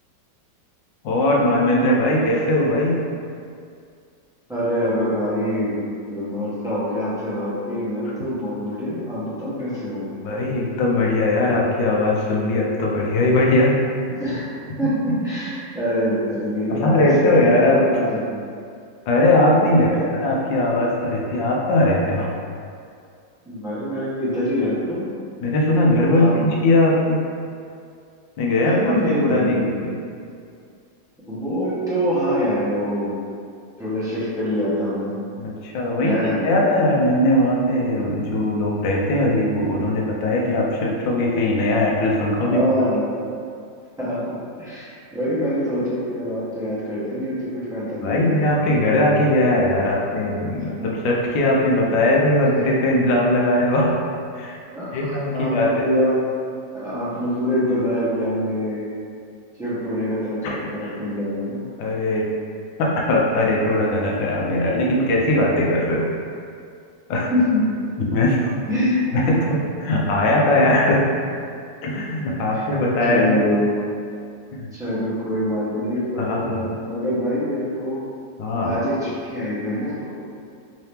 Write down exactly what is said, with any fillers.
और धर्मेंद्र भाई कैसे हो भाई। अरे अबे भाई, मस्त हो गया आपसे बात किए। मैं तो बहुत बढ़िया। आप बताओ कैसे हो। भाई एकदम बढ़िया यार, आपकी आवाज सुन ली अब तो बढ़िया ही बढ़िया। अरे दिल्ली के कहाँ रहते हो यार आप? मशहूर है। अरे आप नहीं लग रहे यार, आपकी आवाज तो रहती है। आप कहाँ रहते हो? भाई मैं इधर ही रहता हूँ। मैंने सुना घर वर आप चेंज किया आपने। मैं गया था अपने नहीं पुराने घर। नहीं, वो तो हाँ यार, वो थोड़ा शिफ्ट कर लिया था हमने। अच्छा, वहीं पे मैं गया था यार मिलने वहाँ पे। जो लोग रहते हैं अभी, वो उन्होंने बताया कि आप शिफ्ट हो गए, कहीं नया एड्रेस उनको भी बता हाँ। दिया। वही मैंने सोचा कि जब आप तो याद करते नहीं हो तो कोई फायदा नहीं भाई है। मैं आपके घर आके गया यार, आपने मतलब सर्च किया, आपने बताया नहीं और मेरे पे इल्जाम लगाया हुआ। ये कहाँ की आपने बात है? पूरा आपने पूरा ही बताया कि आपने शिफ्ट होने का सोचा था इंडिया में। अरे अरे थोड़ा गलत है आप यार, लेकिन कैसी बातें कर रहे हो? मैं तो मैं तो आया था यार, आपने बताया नहीं। चलो, चलो कोई बात नहीं। हाँ पर हाँ। मगर भाई मेरे को हाँ। आज एक चिट्ठी आई है ना।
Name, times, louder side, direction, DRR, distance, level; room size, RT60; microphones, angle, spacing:
voice 1, 1.0-3.0 10.2-13.7 16.7-17.8 19.1-19.9 20.2-22.3 25.4-27.2 28.4-28.8 29.1-29.7 35.4-36.1 36.4-42.6 48.0-50.7 51.0-54.0 54.4-54.6 54.9-55.8 60.4-61.0 61.8-62.3 62.8-66.1 67.1-67.3 68.0-68.5 69.1-71.1 71.8-73.4 74.5-74.7 76.2-76.6 78.4-78.8, left 1 dB, 90° left, -2 dB, 1.4 m, -19 dB
voice 2, 4.5-5.8 6.1-10.1 14.2-14.4 14.8-18.3 19.9-20.1 23.4-25.0 26.1-26.5 28.6-29.8 31.3-33.2 33.8-35.2 36.0-36.8 42.5-43.3 44.0-44.3 44.6-48.7 50.8-50.9 54.7-56.2 56.7-58.9 59.6-61.6 67.3-67.6 68.7-69.0 72.5-72.6 73.1-73.7 74.7-78.0 78.6-80.0, equal, 5° right, -13 dB, 0.7 m, -24 dB
3.8 x 2.8 x 3.3 m, 2.3 s
omnidirectional pair, 1.9 m